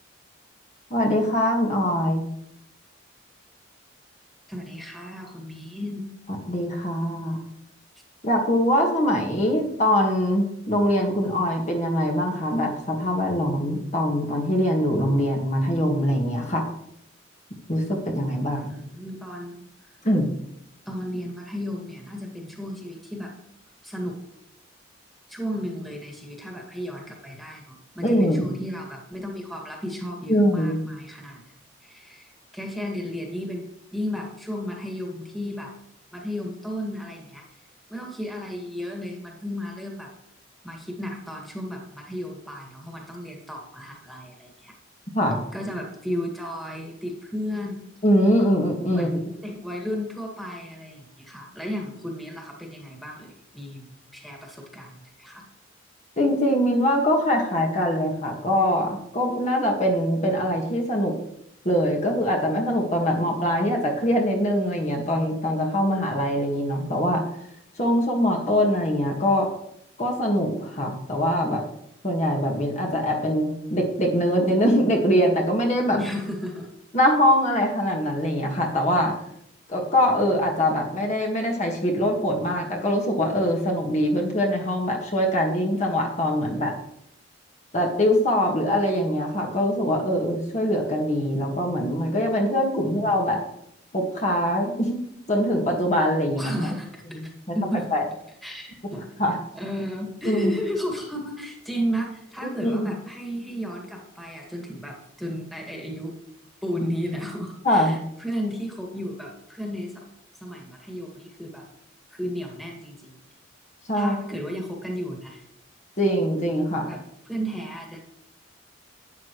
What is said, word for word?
สวัสดีค่ะคุณออยสวัสดีค่ะคุณพีนสวัสดีค่ะอยากรู้ว่าสมัยตอนโรงเรียนคุณออยเป็นยังไงบ้างคะแบบสภาพแวดล้อมตอนตอนที่เรียนอยู่โรงเรียนมัธยมอะไรอย่างเงี้ยค่ะรู้สึกเป็นยังไงบ้างอืมตอนอืมตอนเรียนมัธยมเนี่ยน่าจะเป็นช่วงชีวิตที่แบบสนุกช่วงหนึ่งเลยในชีวิตถ้าแบบให้ย้อนกลับไปได้เนาะมันอืจะเป็นช่วงที่มเราแบบไม่ต้องมีความรับผิดชอบเยอือะมากมายขนาดนั้นแค่แค่เรียนเรียนยิ่งเป็นยิ่งแบบช่วงมัธยมที่แบบมัธยมต้นอะไรอย่างเงี้ยไม่ต้องคิดอะไรเยอะเลยมันเพิ่งมาเริ่มแบบมาคิดหนักตอนช่วงแบบมัธยมปลายเนาะเพราะมันต้องเรียนต่อมหาลัยอะไรอย่างเงี้ย ก็ค่ะจะแบบฟิลจอยติดเพื่อนอืมอืมอืมอืม เหมือนเด็กวัยรุ่นทั่วไปอะไรอย่างนี้ค่ะแล้วอย่างคุณมิ้นท์ล่ะคะเป็นยังไงบ้างเอ่ยมีแชร์ประสบการณ์ไหมคะจริงๆมินว่าก็คล้ายๆกันเลยค่ะก็ก็น่าจะเป็นเป็นอะไรที่สนุกเลยก็คืออาจจะไม่สนุกตอนแบบมปลายที่อาจจะเครียดนิดนึงอะไรเงี้ยตอนตอนจะเข้ามหาลัยอะไรอย่างเงี้ยเนาะแต่ว่าช่วงช่วงมต้นอะไรเงี้ยก็ก็สนุกค่ะแต่ว่าแบบส่วนใหญ่แบบมินอาจจะแอบเป็นเด็กเด็กเนิร์ดนิดนึงเด็กเรียนแต่ก็ไม่ได้แบบหน้าห้องอะไรขนาดนั้นอะไรเงี้ยค่ะแต่ว่า ก็ก็เอออาจจะแบบไม่ได้ไม่ได้ใช้ชีวิตโลดโผนมากแต่ก็รู้สึกว่าเออสนุกดีเพื่อนๆในห้องแบบช่วยกันยิ่งจังหวะตอนเหมือนแบบแต่ติวสอบหรืออะไรอย่างเงี้ยค่ะก็รู้สึกว่าเออช่วยเหลือกันดีแล้วก็เหมือนมันก็ยังเป็นเพื่อนกลุ่มที่เราแบบคบค้าจนถึงปัจจุบันอะไรอย่างเงี้ยค่ะอืมไม่ต้องแปลกๆค่ะเออ อืม เขาพามาจริงนะถ้าเกิดอืมว่าแบบให้ให้ย้อนกลับไปอ่ะจนถึงแบบจนในอายุปูนนี้แล้ว ค่ะ เพื่อนที่คบอยู่แบบเพื่อนในสมสมัยมัธยมนี่คือแบบคือเหนียวแน่นจริงใช่ๆถ้าเกิดว่ายังคบกันอยู่นะจริงจริงค่ะแบบเพื่อนแท้อาจจะ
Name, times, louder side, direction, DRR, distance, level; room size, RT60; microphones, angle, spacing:
voice 1, 0.9-2.2 6.5-7.4 8.2-16.6 17.7-18.7 20.0-20.3 28.0-28.5 30.3-30.9 45.1-45.4 48.0-49.1 56.2-61.1 61.6-67.2 67.8-69.5 70.0-71.6 72.0-76.0 76.9-79.1 79.7-86.7 87.7-93.4 93.9-95.0 95.3-96.7 97.9-98.0 99.2-99.4 100.2-100.5 102.6-102.9 107.6-107.9 113.9-114.2 116.0-116.9, equal, 35° left, 0 dB, 1.7 m, -23 dB
voice 2, 4.5-6.1 18.7-19.6 20.9-23.3 23.8-24.2 25.3-31.4 31.8-35.7 36.1-37.4 37.9-40.1 40.6-44.7 45.5-47.8 48.9-53.9 54.1-55.5 75.9-76.7 92.9-93.0 96.4-97.9 98.4-99.1 99.5-106.1 106.6-110.1 110.4-111.7 112.1-113.2 113.9-115.4 116.9-118.0, equal, ahead, -1 dB, 2.0 m, -33 dB
11.5 x 9.5 x 3.1 m, 0.75 s
head